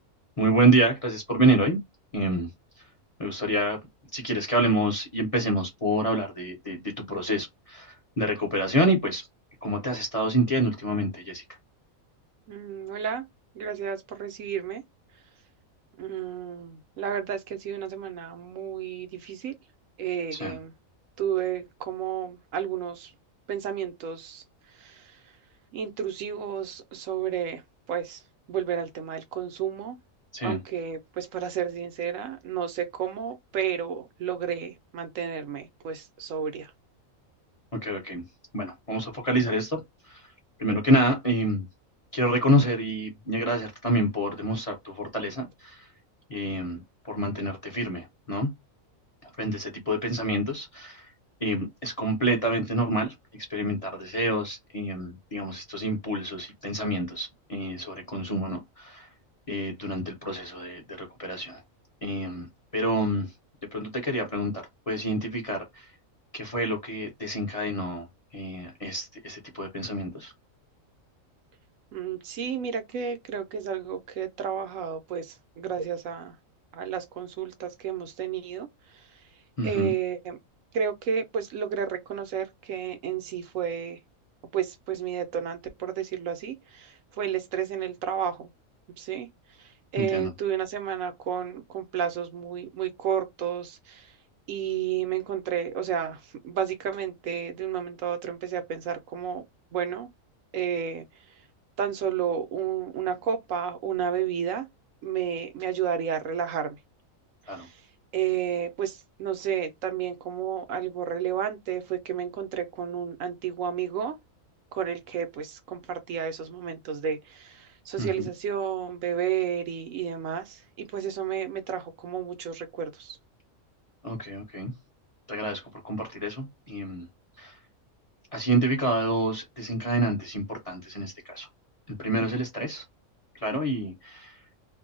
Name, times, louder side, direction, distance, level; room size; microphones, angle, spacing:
voice 1, 0.4-1.8 2.1-2.5 3.2-3.8 4.1-9.2 9.6-11.4 20.3-20.6 30.3-30.6 37.8-38.2 38.5-39.8 40.1-40.2 40.6-41.7 42.1-45.9 46.3-48.5 49.4-51.1 51.4-53.1 53.5-59.1 59.5-61.6 62.0-62.5 62.7-63.3 63.7-65.9 66.3-68.1 68.3-70.3 79.6-79.9 90.0-90.3 107.5-107.7 118.0-118.3 124.0-124.7 125.3-127.1 127.4-127.6 128.3-131.5 131.9-132.8 133.4-134.3, right 1 dB, 35° left, 0.6 m, -27 dB
voice 2, 12.5-13.2 13.5-14.8 16.0-19.6 20.0-20.7 21.2-23.1 23.5-24.4 24.8-25.2 25.7-27.6 27.9-28.2 28.5-30.0 30.4-36.7 71.9-76.3 76.7-78.7 78.9-79.0 79.6-80.4 80.7-84.0 84.5-88.5 89.0-89.3 89.6-94.1 94.5-99.4 99.7-100.1 100.5-101.0 101.8-104.7 105.0-106.8 107.5-107.8 108.1-114.2 114.7-123.2, right 8 dB, 75° right, 1.0 m, -31 dB
2.6 x 2.2 x 2.5 m
omnidirectional pair, 1.4 m